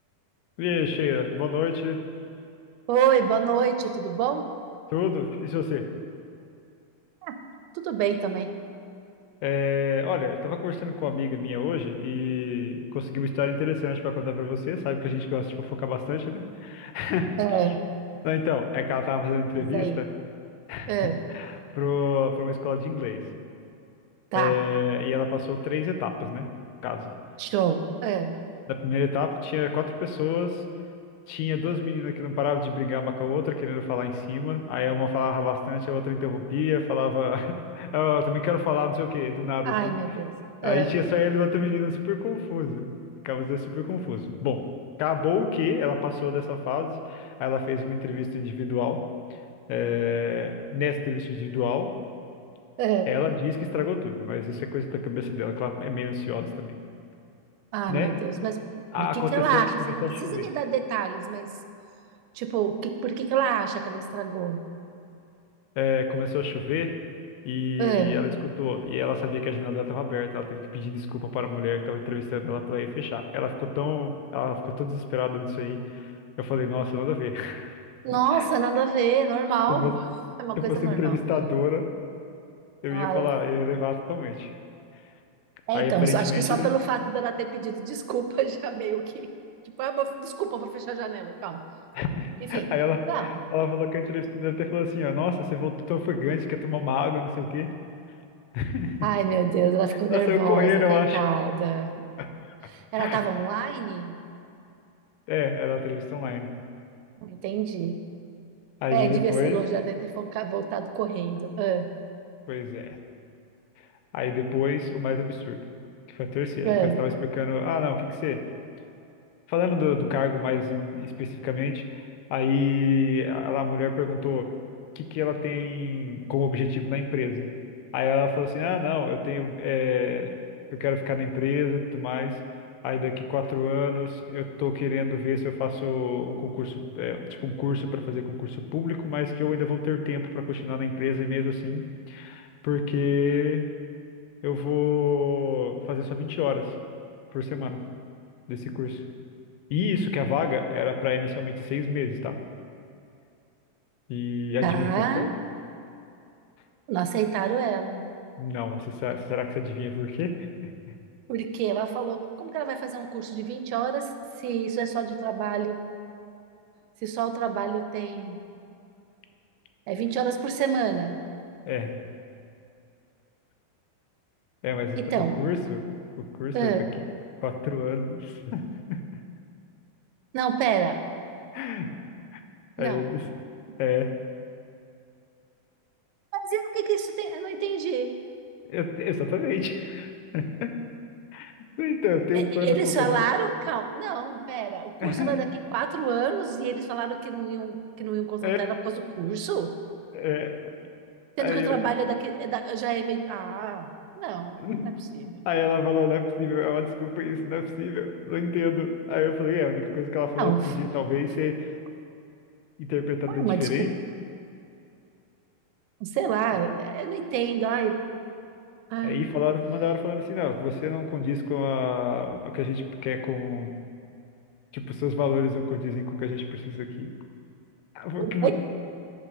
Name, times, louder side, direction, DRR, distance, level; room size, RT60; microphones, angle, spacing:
voice 1, 0.6-2.0 4.9-5.9 9.4-17.3 18.2-20.1 20.7-20.9 21.3-23.2 24.4-26.5 26.8-27.1 28.7-30.6 31.3-40.0 40.6-42.9 43.2-44.6 45.0-49.0 49.7-51.9 53.1-56.8 57.9-58.1 58.9-60.5 65.8-66.9 67.5-68.3 68.6-76.1 76.4-77.7 78.3-78.5 79.7-80.0 80.6-81.9 82.8-84.5 85.7-86.7 92.0-97.7 98.5-99.0 100.1-101.3 102.2-102.3 103.0-103.2 105.3-106.5 108.8-109.6 112.5-113.0 114.1-115.6 116.1-116.7 117.0-118.4 119.5-121.9 122.3-124.5 125.0-127.5 127.9-130.4 130.7-132.4 132.8-143.6 144.4-146.7 147.3-147.8 148.5-149.0 149.7-152.4 154.1-155.3 158.4-160.3 171.7-171.9 174.6-175.0 175.4-175.9 176.2-176.8 177.4-178.6 178.9-179.0 181.5-181.9 182.3-182.4 182.8-183.3 183.8-184.1 188.7-190.7 191.3-191.5 191.8-193.3 195.0-195.4 198.4-198.6 200.1-200.5 201.4-202.0 204.6-204.9 205.3-211.7 212.8-213.9 216.5-216.6 219.0-223.7 224.7-227.1 228.0-228.5, left 7 dB, 90° left, 7 dB, 2.6 m, -28 dB
voice 2, 2.9-4.5 7.2-7.3 7.8-8.5 17.4-17.8 19.5-20.0 20.9-21.2 24.3-24.6 27.4-28.3 39.6-40.3 40.6-40.9 52.8-53.1 57.7-58.5 58.9-61.5 62.4-64.6 67.8-68.2 78.0-79.9 80.4-81.2 82.9-83.3 85.7-89.3 89.7-91.6 92.5-92.7 93.1-93.4 99.0-102.0 102.7-104.1 107.2-108.0 108.9-111.9 116.6-117.0 154.6-155.3 156.9-158.0 161.3-164.1 164.4-165.8 167.0-168.4 169.9-171.2 175.0-175.4 176.5-176.9 180.3-181.0 182.8-183.1 186.3-188.1 192.3-195.5 195.7-199.7 201.4-203.9 204.2-204.9 205.2-205.4 210.4-210.8 213.3-213.9 216.0-218.0 218.9-219.2 228.2-228.5, right 8 dB, 85° right, 7 dB, 2.4 m, -27 dB
11.0 x 4.2 x 5.3 m, 2.6 s
omnidirectional pair, 4.5 m